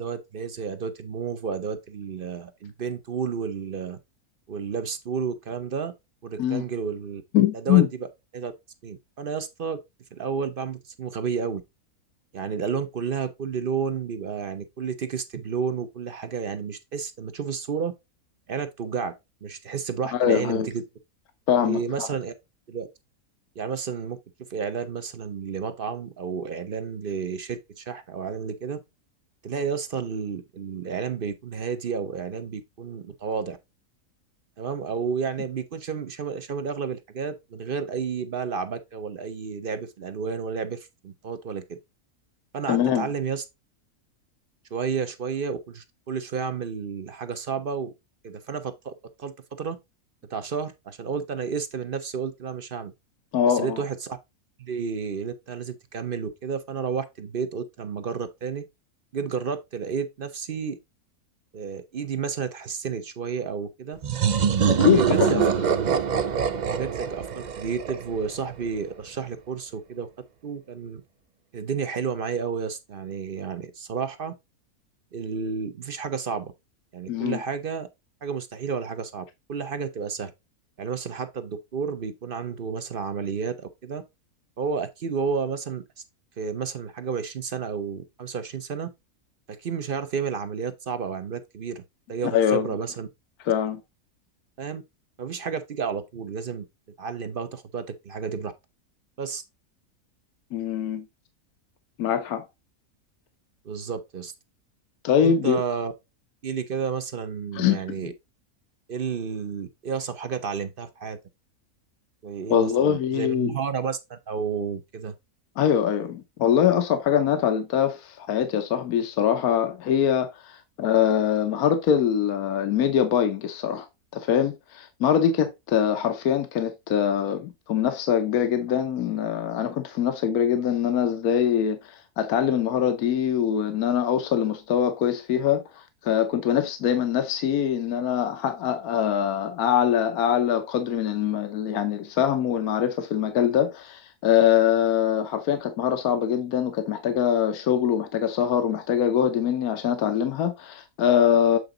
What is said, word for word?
ادوات اللي هي زي ادوات الموف وادوات ال- البين تول وال واللابس تول والكلام ده مم. والريكتانجل والادوات دي بقى هي بتاعت التصميم. انا يا اسطى كنت في الاول بعمل تصميم غبي قوي، يعني الالوان كلها كل لون بيبقى يعني كل تكست بلون وكل حاجه، يعني مش تحس لما تشوف الصوره عينك توجعك، مش تحس براحه ايوه العين لما ايوه، تيجي تشوف. فاهمك إيه فاهم. مثلا دلوقتي، يعني مثلا ممكن تشوف اعلان مثلا لمطعم او اعلان لشركه شحن او اعلان لكده، تلاقي يا اسطى ال- الاعلان بيكون هادي او اعلان بيكون متواضع، تمام، او يعني بيكون شامل شامل شامل اغلب الحاجات من غير اي بقى لعبكه ولا اي لعب في الالوان ولا لعب في الفونتات ولا كده. فانا قعدت تمام. اتعلم يا اسطى شويه شويه، وكل كل شويه اعمل حاجه صعبه وكده. فانا بط- بطلت فتره بتاع شهر عشان قلت انا يئست من نفسي، قلت لا مش هعمل. اه بس لقيت اه. واحد صاحبي قال لي إن انت لازم تكمل وكده، فانا روحت البيت قلت لما اجرب تاني. جيت جربت لقيت نفسي آه، ايدي مثلا اتحسنت شويه او كده، وجات لي افكار جات لي افكار كرييتيف، وصاحبي رشح لي كورس وكده وخدته، وكان الدنيا حلوه معايا قوي يا اسطى. يعني يعني الصراحه ال... مفيش حاجه صعبه، يعني كل مم. حاجه حاجه مستحيله ولا حاجه صعبه، كل حاجه بتبقى سهله. يعني مثلا حتى الدكتور بيكون عنده مثلا عمليات او كده، هو اكيد وهو مثلا في مثلا حاجه وعشرين سنه او خمسة وعشرين سنه، اكيد مش هيعرف يعمل عمليات صعبه او عمليات كبيره، ده ياخد خبره ايوه مثلا. فاهم. فاهم؟ مفيش حاجه بتيجي على طول، لازم تتعلم بقى وتاخد وقتك في الحاجه دي براحتك. بس. مم. معاك حق. بالظبط يا اسطى. طيب. وانت احكي لي كده مثلا، يعني ايه ال... ايه اصعب حاجه اتعلمتها في حياتك؟ زي ايه والله. مثلا، زي مهاره مثلا او كده؟ ايوه ايوه والله، اصعب حاجه ان انا اتعلمتها في حياتي يا صاحبي الصراحه هي آه، مهاره ال- الميديا باينج الصراحه، انت فاهم. المهاره دي كانت آه، حرفيا كانت آه، في منافسه كبيره جدا. آه، انا كنت في منافسه كبيره جدا ان انا ازاي اتعلم المهاره دي وان انا اوصل لمستوى كويس فيها. فكنت بنافس دايما نفسي ان انا احقق آه، اعلى اعلى قدر من الم... يعني الفهم والمعرفه في المجال ده. آه، حرفيا كانت مهارة صعبة جدا، وكانت محتاجة شغل ومحتاجة سهر ومحتاجة جهد مني عشان أتعلمها. آه،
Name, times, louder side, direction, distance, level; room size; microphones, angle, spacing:
voice 1, 0.0-4.0 4.5-5.9 6.2-7.2 7.5-7.9 8.3-8.5 8.8-9.8 10.1-11.6 12.3-17.9 18.5-19.1 19.4-20.8 21.6-22.3 22.7-22.9 23.6-24.2 24.5-28.8 29.4-33.6 34.6-41.8 42.5-43.4 44.7-47.9 48.2-48.9 49.2-49.3 49.6-49.8 50.3-52.9 53.4-54.2 54.6-58.6 59.1-60.8 61.5-64.0 64.9-65.4 65.8-66.0 66.5-70.1 70.4-71.0 71.5-74.3 75.1-76.5 76.9-77.9 78.2-80.3 80.8-84.0 84.6-85.8 86.4-88.9 89.5-91.8 92.1-93.1 94.6-94.8 95.2-96.7 97.0-98.5 99.2-99.4 103.6-104.3 105.2-105.9 106.4-108.1 108.9-111.2 112.2-115.1, right 6 dB, 45° right, 0.8 m, -31 dB
voice 2, 7.3-7.9 20.1-20.7 21.5-22.1 42.7-43.1 53.3-53.8 64.7-65.5 77.1-77.4 92.3-92.7 93.5-93.8 100.5-101.0 102.0-102.5 105.0-105.6 107.5-107.8 112.5-113.5 115.6-123.9 124.1-151.6, left 9 dB, 75° left, 1.3 m, -23 dB
sound 1, 64.0-68.6, right 7 dB, 85° right, 0.4 m, -24 dB
8.0 x 3.9 x 3.7 m
omnidirectional pair, 1.6 m